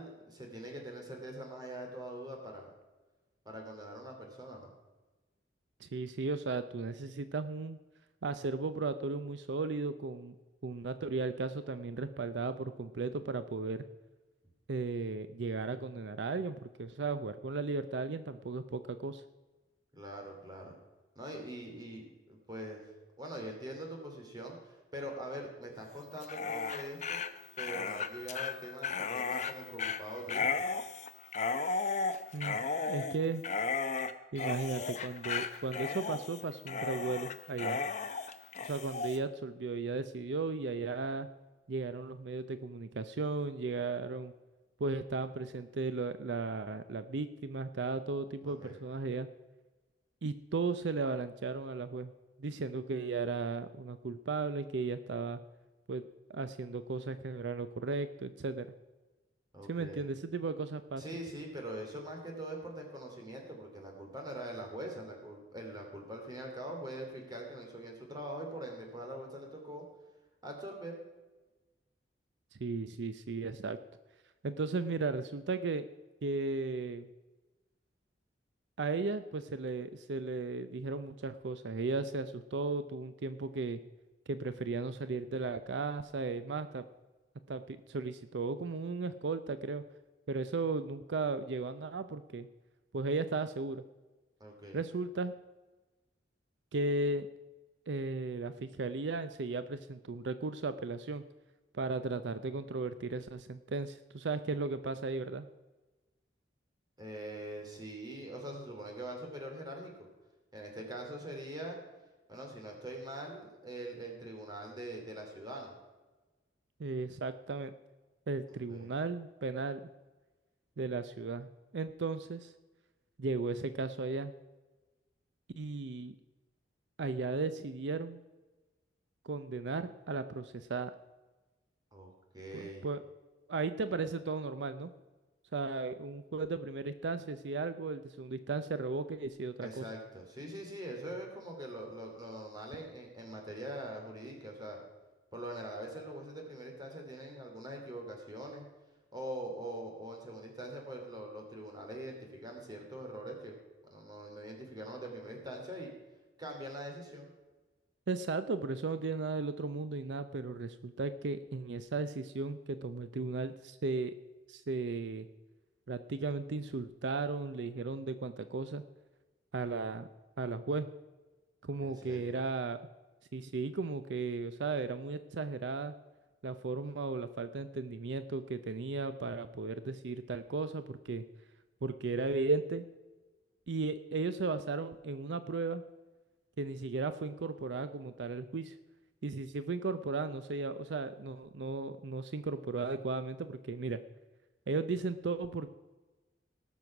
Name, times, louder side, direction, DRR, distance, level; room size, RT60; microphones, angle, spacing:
voice 1, 0.0-2.7 3.4-4.7 19.9-20.7 21.1-22.9 23.2-27.2 27.6-30.6 48.4-48.8 59.5-60.0 61.0-69.8 70.4-71.0 94.4-94.8 107.0-110.1 110.5-111.8 112.3-115.7 118.5-118.9 131.9-132.9 139.6-144.8 145.3-148.6 149.1-153.6 153.9-155.9 156.4-157.3 171.8-172.3, right 1 dB, 25° right, 1 dB, 2.9 m, -43 dB
voice 2, 5.8-7.8 8.2-10.3 10.6-13.8 14.7-19.2 32.3-32.6 32.9-33.4 34.3-37.8 38.6-41.3 41.7-44.3 44.8-49.3 50.2-52.1 52.4-55.4 55.9-56.0 56.3-58.7 59.7-61.0 72.6-73.8 74.4-75.8 76.2-77.1 78.8-83.8 84.3-86.8 87.5-89.8 90.3-92.5 92.9-93.8 94.7-95.3 96.7-97.3 97.9-101.2 101.7-105.5 116.8-117.7 118.3-119.8 120.8-121.5 121.7-122.5 123.2-124.3 125.6-126.1 127.0-128.2 129.2-130.9 132.5-133.0 133.5-134.9 135.5-139.8 158.1-164.1 164.5-165.3 165.9-168.8 169.5-170.1 170.4-170.9 171.6-172.8 173.3-175.9 176.4-181.2 181.8-182.8 183.7-185.8 186.6-188.7 189.2-194.0 194.7-195.7, right 3 dB, 85° right, 12 dB, 0.5 m, -35 dB
Dog, 26.2-39.2, left 4 dB, 40° left, 0.7 m, -35 dB
18.5 x 6.3 x 5.9 m, 1.2 s
head